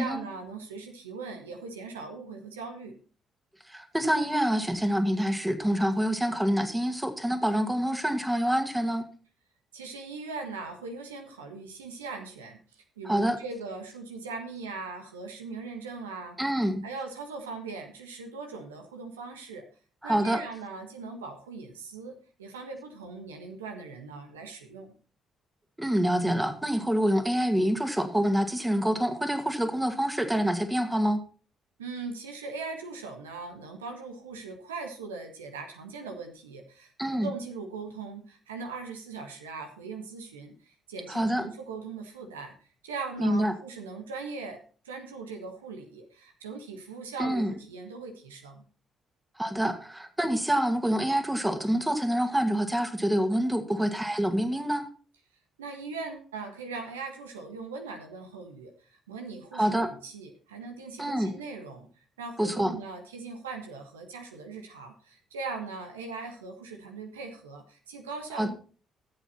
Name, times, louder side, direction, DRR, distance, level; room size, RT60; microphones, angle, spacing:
voice 1, 0.0-2.9 9.7-16.4 16.8-19.6 20.0-22.1 22.4-24.9 31.8-42.5 42.8-48.6 55.6-61.9 62.2-68.5, right 4 dB, 85° right, 4 dB, 1.5 m, -40 dB
voice 2, 3.7-9.0 13.0-13.4 16.4-16.8 20.0-20.4 25.8-31.2 37.0-37.3 41.1-41.4 43.2-43.5 47.2-47.5 49.4-54.9 59.5-59.9 61.0-61.3 62.4-62.7 68.3-68.5, equal, 10° right, 8 dB, 2.2 m, -26 dB
14.5 x 8.1 x 4.3 m, 0.39 s
hypercardioid pair, 45°, 0 cm